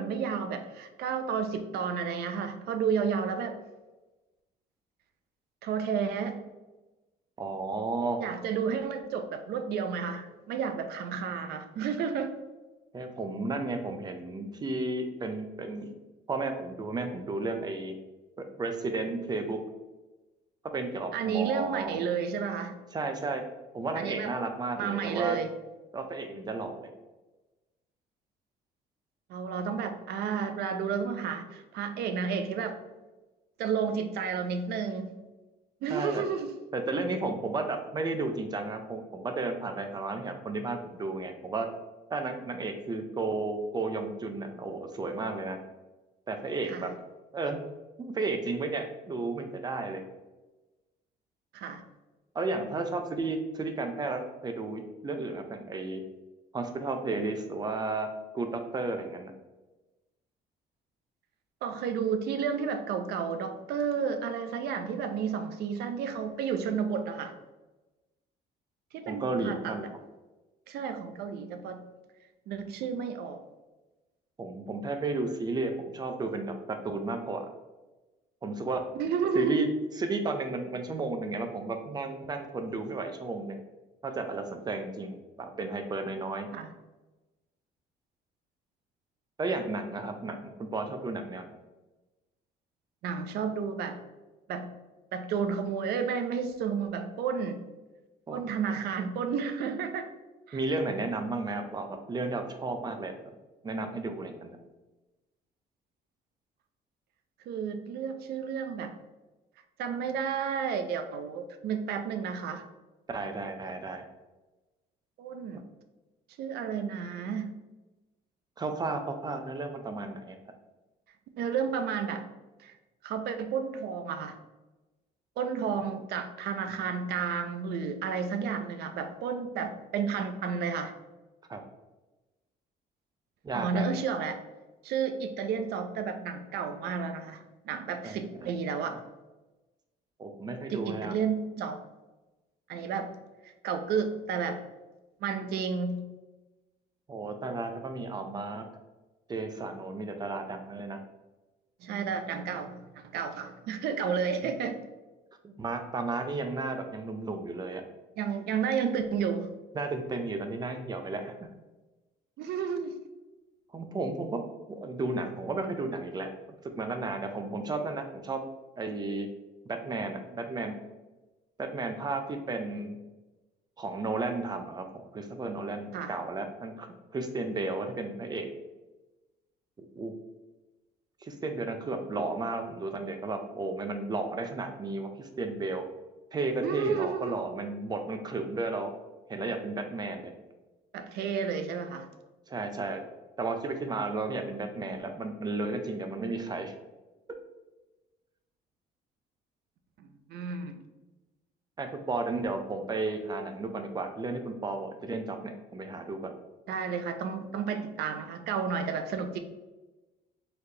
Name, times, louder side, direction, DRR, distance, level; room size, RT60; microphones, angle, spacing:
voice 1, 0.0-3.6 5.6-6.4 8.2-12.4 21.1-22.8 24.0-24.3 24.8-25.5 29.3-32.8 33.6-35.2 35.8-36.5 46.7-46.9 51.5-51.8 61.6-67.3 68.9-69.9 70.7-71.8 72.5-73.4 79.0-79.7 86.5-86.7 93.0-94.0 94.5-94.7 95.1-97.6 98.3-100.1 100.5-100.6 107.5-108.9 109.8-112.7 115.2-115.6 116.4-117.5 121.4-122.2 122.6-122.7 123.0-124.4 125.4-130.9 133.5-134.4 134.8-139.0 140.7-141.8 142.7-143.1 143.4-144.6 145.2-146.0 151.8-154.8 158.2-159.5 162.4-163.0 175.9-176.2 186.6-187.4 190.9-192.1 200.0-200.8 206.7-209.4, right 6 dB, 70° right, 8 dB, 0.5 m, -32 dB
voice 2, 7.4-8.2 12.9-15.9 16.3-17.9 18.6-19.6 20.7-22.0 22.9-23.4 23.7-25.4 25.9-26.9 35.9-36.2 36.7-41.7 42.1-45.6 46.3-46.9 47.3-47.6 48.0-50.0 52.3-56.0 56.5-58.1 58.3-59.3 69.1-69.8 74.4-76.5 76.8-77.4 78.4-78.8 79.3-79.7 80.0-83.6 84.0-86.5 89.4-91.5 98.3-98.4 98.7-98.8 100.5-103.1 103.6-104.6 113.1-114.0 118.6-120.4 131.5-131.6 133.4-133.9 138.0-138.5 138.9-139.0 140.2-141.2 147.1-148.6 149.3-151.0 155.4-157.8 159.7-161.4 163.7-164.4 164.7-166.3 166.8-168.4 168.8-169.3 169.7-170.7 171.6-173.0 173.8-174.9 175.1-178.5 180.0-180.1 181.2-185.8 186.3-188.9 189.3-190.3 192.5-193.0 193.4-196.7 201.8-206.3, right 3 dB, 25° right, 6 dB, 0.5 m, -33 dB
4.1 x 3.2 x 2.7 m, 1.1 s
cardioid pair, 110°, 17 cm